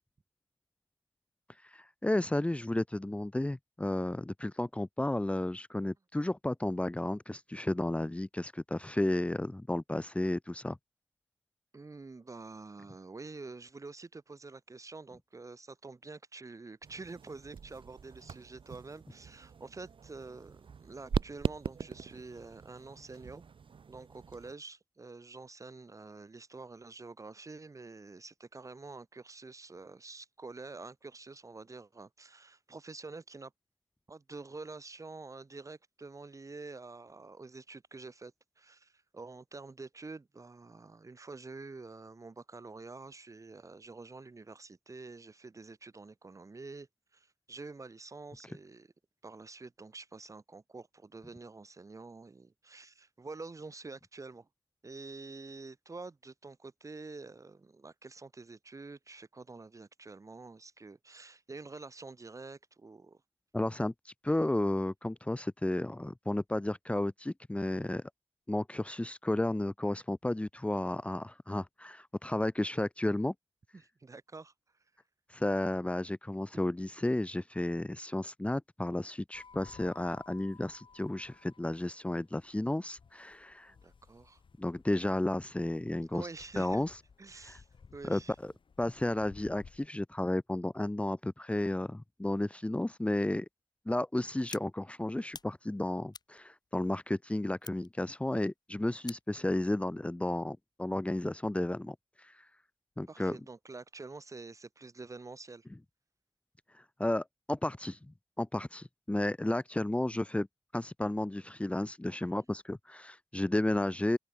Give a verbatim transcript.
Eh salut, je voulais te demander, euh, depuis le temps qu'on parle, euh, je connais toujours pas ton background, qu'est-ce que tu fais dans la vie, qu'est-ce que tu as fait euh, dans le passé et tout ça. Hmm, bah oui, euh, je voulais aussi te poser la question, donc euh, ça tombe bien que tu que tu l'aies posé, que tu as abordé le sujet toi-même. En fait, euh, là actuellement, donc je suis euh, un enseignant, donc au collège. Euh, j'enseigne euh, l'histoire et la géographie, mais c'était carrément un cursus euh, scolaire, un cursus, on va dire, euh, professionnel qui n'a pas de relation euh, directement liée à- aux études que j'ai faites. En termes d'études, bah, une fois j'ai eu euh, mon baccalauréat, je suis, euh, j'ai rejoint l'université, j'ai fait des études en économie, j'ai eu ma licence Ok. et par la suite, donc, je passé un concours pour devenir enseignant et voilà où j'en suis actuellement. Et toi, de ton côté, euh, bah, quelles sont tes études? Tu fais quoi dans la vie actuellement? Est-ce que il y a une relation directe ou... Alors c'est un petit peu euh, comme toi, c'était, euh, pour ne pas dire chaotique, mais mon cursus scolaire ne correspond pas du tout à, à- à- au travail que je fais actuellement. D'accord? Ça, bah, j'ai commencé au lycée et j'ai fait sciences nat, par la suite je suis passé à, à l'université où j'ai fait de la gestion et de la finance. D'accord. Donc déjà là, c'est, il y a une grosse Oui. différence. Oui. Euh, pa- Passer à la vie active, j'ai travaillé pendant un an à peu près euh, dans les finances, mais là aussi j'ai encore changé. Je suis parti dans, dans le marketing, la communication et je me suis spécialisé dans, le- dans, dans l'organisation d'événements. Donc euh, Parfait. Donc là, actuellement, c'est c'est plus de l'événementiel. euh, en partie, en partie. Mais là actuellement, je fais principalement du freelance de chez moi parce que j'ai déménagé.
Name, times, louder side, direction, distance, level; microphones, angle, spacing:
voice 1, 1.6-10.8 63.5-68.0 68.5-73.3 75.3-83.7 84.6-86.3 86.6-86.9 87.4-87.6 88.0-88.5 88.8-93.5 93.9-102.4 103.0-103.4 107.0-110.5 110.7-114.2, left 1 dB, 15° left, 1.1 m, -33 dB
voice 2, 11.7-23.4 23.9-33.5 34.1-46.9 47.1-48.9 49.2-54.5 54.8-63.2 73.7-74.5 83.7-84.4 86.1-86.8 87.2-87.7 87.9-88.4 103.1-105.6, right 3 dB, 35° right, 2.1 m, -47 dB
ball drop, 16.8-24.5, right 6 dB, 65° right, 1.3 m, -41 dB
sound 1, 79.3-89.9, left 5 dB, 65° left, 7.4 m, -57 dB
sound 2, 94.5-94.6 95.0-95.5 95.8-97.2 97.6-98.0 98.3-98.4 99.0-99.5, left 4 dB, 50° left, 2.2 m, -47 dB
wide cardioid pair, 110°, 9 cm